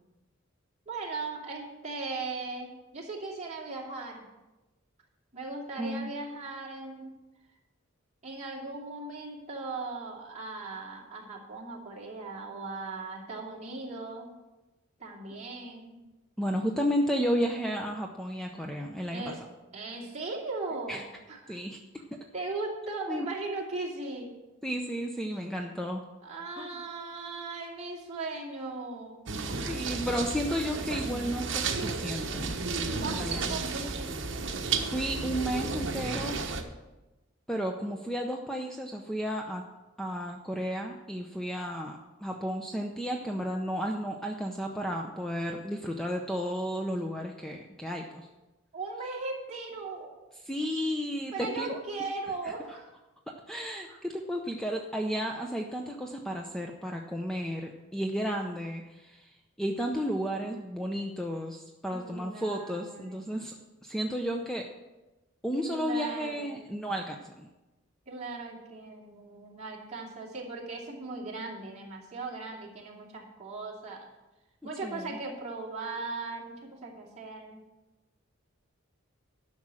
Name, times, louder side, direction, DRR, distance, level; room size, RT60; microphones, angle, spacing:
voice 1, 0.9-4.3 5.3-7.1 8.2-14.3 15.0-16.0 19.1-19.4 19.7-21.6 22.3-24.4 26.2-29.2 33.0-34.1 48.7-50.1 51.3-52.9 53.9-54.0 61.9-63.2 65.6-66.6 68.1-74.1 74.6-77.6, right 3 dB, 35° right, -3 dB, 2.7 m, -38 dB
voice 2, 5.8-6.1 16.4-19.3 20.9-21.0 21.5-21.8 23.1-23.3 24.6-26.0 26.6-26.8 29.3-32.5 33.1-33.6 34.9-36.4 37.5-39.6 40.0-48.3 50.4-51.8 52.4-52.5 53.5-63.5 63.8-64.7 65.4-67.5 74.8-75.2, equal, ahead, 2 dB, 0.7 m, -33 dB
sound 1, 29.3-36.6, right 4 dB, 60° right, 1.1 m, -33 dB
11.5 x 6.2 x 7.7 m, 1.1 s
head